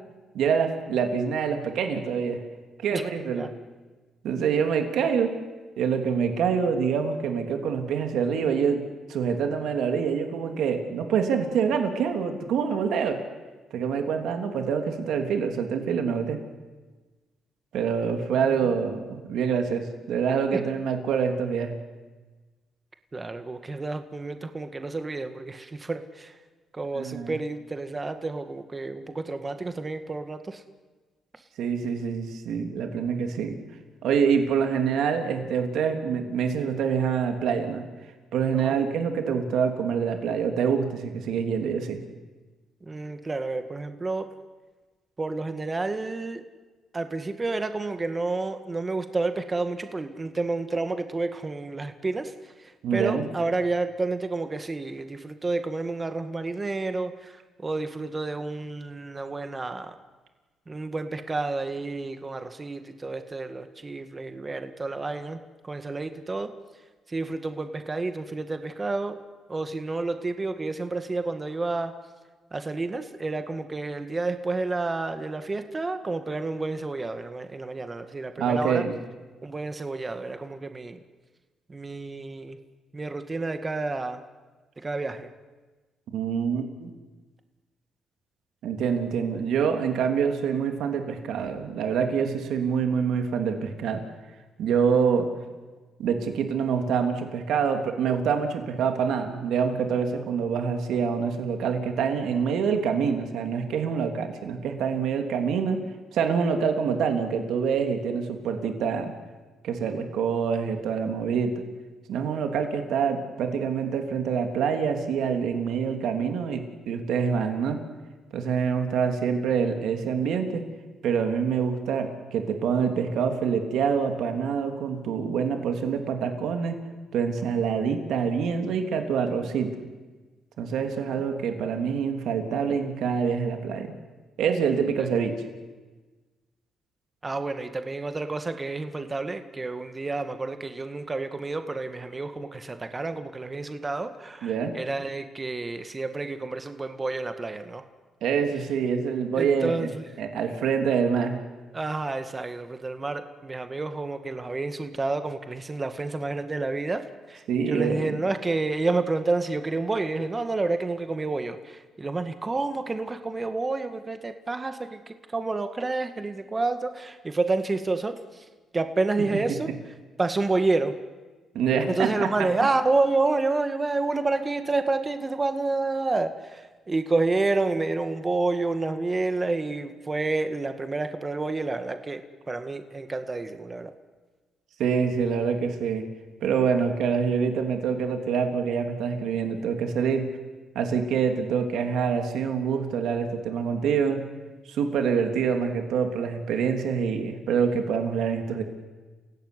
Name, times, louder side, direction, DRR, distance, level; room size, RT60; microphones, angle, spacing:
voice 1, 0.3-2.4 2.8-3.5 4.2-5.3 5.8-8.8 9.1-13.2 13.7-16.4 17.7-21.7 26.9-27.3 31.6-33.6 34.0-37.8 38.3-42.0 52.8-53.3 78.4-78.9 86.1-86.9 88.6-94.0 94.6-95.3 96.0-105.8 106.1-109.1 109.6-111.5 112.1-117.8 118.3-120.6 121.0-126.8 127.1-129.7 130.6-133.9 134.4-135.3 144.4-144.7 148.2-149.9 150.2-151.4 157.5-158.2 171.5-172.3 184.8-186.1 186.4-190.2 190.7-194.2 194.7-198.6, right 6 dB, 75° right, 5 dB, 3.2 m, -26 dB
voice 2, 18.2-18.8 20.5-20.6 23.1-26.4 26.7-30.6 38.5-38.7 42.8-44.3 45.2-46.4 46.9-60.0 60.7-66.5 67.1-69.2 69.5-71.9 72.5-78.8 79.4-81.0 81.7-82.6 82.9-84.2 84.8-85.3 135.0-135.1 137.2-147.8 149.4-150.1 151.7-168.5 168.7-169.7 170.2-170.9 171.8-183.9, right 3 dB, 25° right, 8 dB, 1.9 m, -29 dB
29.5 x 17.0 x 9.9 m, 1.3 s
cardioid pair, 90°, 0 cm